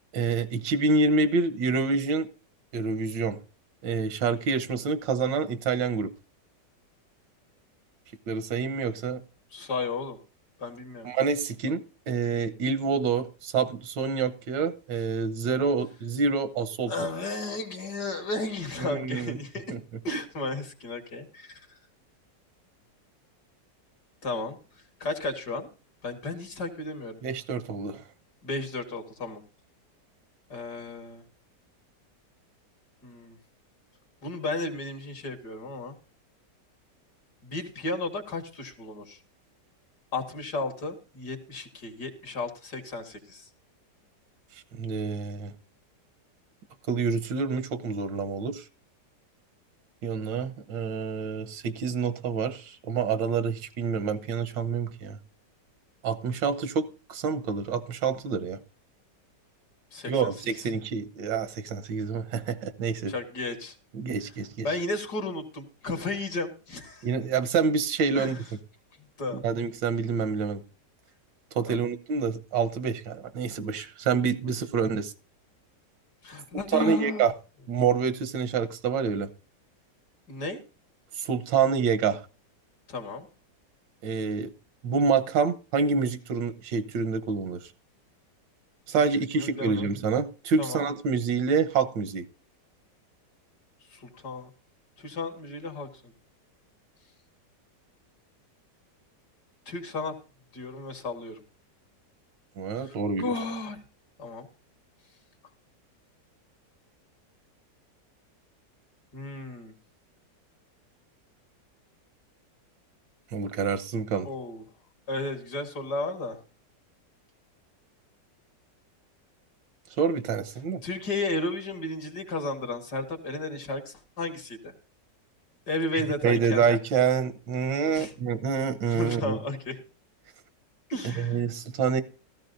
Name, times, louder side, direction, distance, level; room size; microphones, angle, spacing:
voice 1, 0.1-2.3 2.7-3.4 3.8-6.1 8.3-9.2 11.0-16.9 18.8-19.4 19.7-19.8 27.2-28.0 44.8-45.5 46.9-48.6 50.0-55.2 56.0-58.6 60.1-63.1 63.9-64.7 67.0-68.4 69.3-70.6 71.5-75.1 76.7-77.3 77.7-79.3 81.2-82.2 84.0-84.5 84.8-87.6 88.9-92.2 102.6-103.3 113.3-114.3 120.0-120.8 125.9-129.4 131.0-132.0, right 5 dB, 90° right, 1.7 m, -27 dB
voice 2, 9.5-10.2 10.6-11.1 16.9-19.8 20.0-21.6 24.2-24.6 25.0-25.7 26.0-27.2 28.4-29.4 30.5-31.2 33.0-33.4 34.2-36.0 37.4-39.2 40.1-43.5 59.9-60.3 63.1-63.8 64.6-67.1 68.1-68.4 69.2-69.4 71.6-71.8 76.2-77.2 80.3-80.6 82.9-83.3 89.3-89.9 90.6-90.8 93.9-94.5 95.0-96.1 99.7-100.1 100.5-101.4 102.8-103.8 104.2-104.5 109.1-109.7 114.2-114.6 115.1-116.4 120.8-124.7 125.7-126.7 127.8-128.1 128.9-129.8 130.9-131.4, left 2 dB, 65° left, 2.6 m, -33 dB
16.5 x 14.0 x 2.6 m
omnidirectional pair, 1.9 m